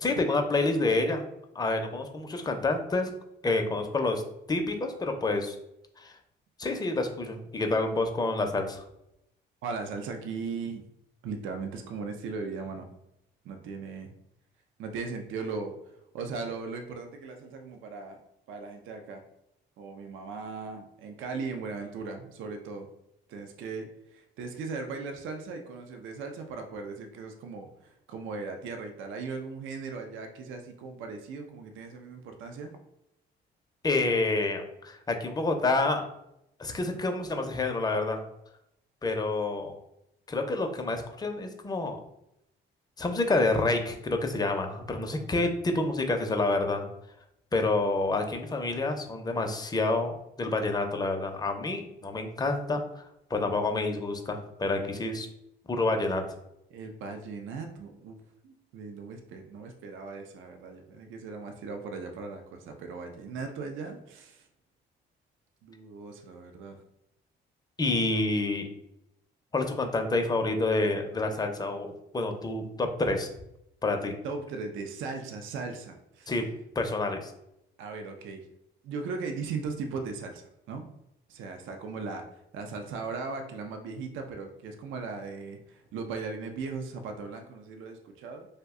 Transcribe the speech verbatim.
Sí, tengo una playlist de ella. A ver, no conozco muchos cantantes, eh, conozco los típicos, pero pues sí, sí, la escucho. ¿Y qué tal vos con la salsa? Bueno, la salsa aquí literalmente es como un estilo de vida, mano. No tiene, no tiene sentido lo, o sea, lo, lo importante que es la salsa como para, para la gente de acá, como mi mamá en Cali y en Buenaventura, sobre todo. Tienes que, tienes que saber bailar salsa y conocer de salsa para poder decir que eso es como, como de la tierra y tal. ¿Hay algún género allá que sea así como parecido, como que tiene esa misma importancia? Eh, aquí en Bogotá, es que sé que cómo se llama ese género, la verdad. Pero creo que lo que más escuchan es como esa música de rake, creo que se llama. Pero no sé qué tipo de música es eso, la verdad. Pero aquí en mi familia son demasiado del vallenato, la verdad. A mí no me encanta, pues tampoco me disgusta. Pero aquí sí es puro vallenato. El vallenato, uf, ve, no me espe- no me esperaba esa, ¿verdad? Yo pensé que eso era más tirado por allá para la costa, pero vallenato allá, dudoso, la verdad. ¿Y cuál es tu cantante ahí favorito de, de la salsa? O, bueno, tu top tres para ti. Top tres de salsa, salsa. Sí, personales. A ver, ok. Yo creo que hay distintos tipos de salsa, ¿no? O sea, está como la, la salsa brava, que es la más viejita, pero que es como la de los bailarines viejos, Zapato Blanco, no sé si lo has escuchado.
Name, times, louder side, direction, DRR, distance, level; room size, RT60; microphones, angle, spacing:
voice 1, 0.0-1.2 1.6-3.1 3.4-4.2 4.5-5.5 6.0-6.1 6.6-8.8 33.8-36.0 36.6-38.2 39.0-39.8 40.3-42.0 43.0-46.9 47.5-53.0 53.3-55.3 55.7-56.2 67.8-68.7 69.5-73.3 73.8-74.1 76.3-76.4 76.8-77.3, left 2 dB, 20° left, 4 dB, 0.5 m, -28 dB
voice 2, 9.6-10.8 11.2-12.9 13.4-14.1 14.8-18.2 18.5-19.2 19.8-22.9 23.3-32.7 54.8-54.9 56.7-58.2 58.4-64.5 65.6-66.8 74.2-76.3 77.8-78.4 78.8-80.9 81.3-88.5, right 4 dB, 80° right, 5 dB, 0.4 m, -38 dB
2.6 x 2.1 x 3.5 m, 0.81 s
cardioid pair, 90°, 20 cm